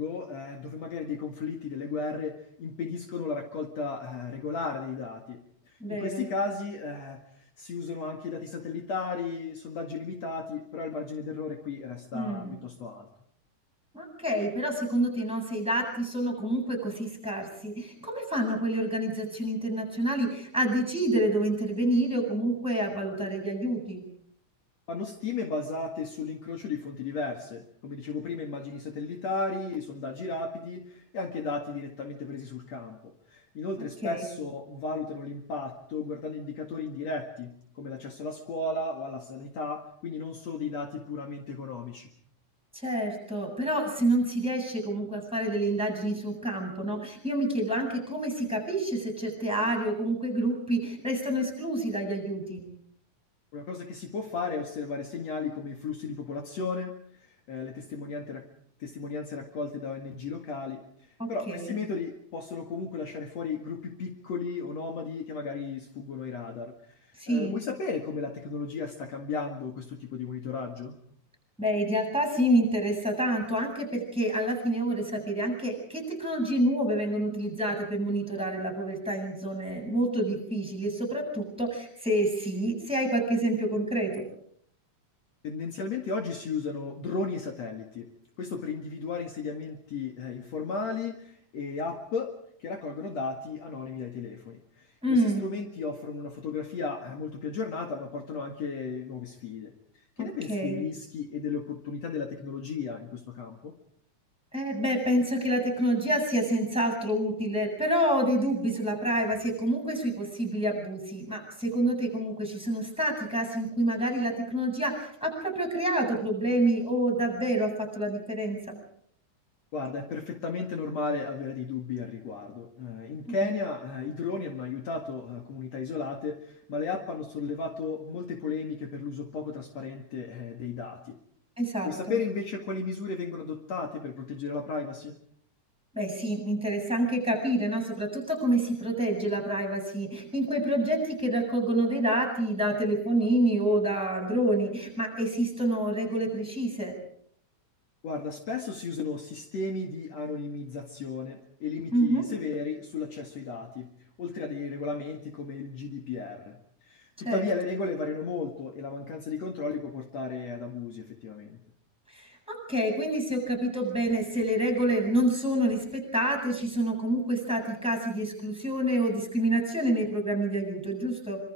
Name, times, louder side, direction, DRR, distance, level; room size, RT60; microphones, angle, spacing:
voice 1, 0.0-5.4 5.9-13.1 24.9-42.1 53.5-56.9 57.5-58.5 58.8-60.8 61.3-66.8 67.3-70.9 85.4-88.1 88.4-99.7 100.2-103.7 119.7-131.2 131.8-135.1 148.0-153.9 154.2-156.6 156.8-161.6, left 4 dB, 60° left, 3 dB, 3.0 m, -34 dB
voice 2, 5.8-6.2 12.1-12.6 13.9-24.0 34.0-34.2 42.7-52.6 61.2-61.7 67.2-67.6 71.6-84.2 95.0-95.4 100.2-100.8 104.5-118.8 123.3-123.4 131.6-132.2 135.9-147.0 151.9-152.2 157.2-157.4 162.1-171.4, right 1 dB, ahead, 4 dB, 7.7 m, -28 dB
26.0 x 25.5 x 5.1 m, 0.65 s
omnidirectional pair, 3.5 m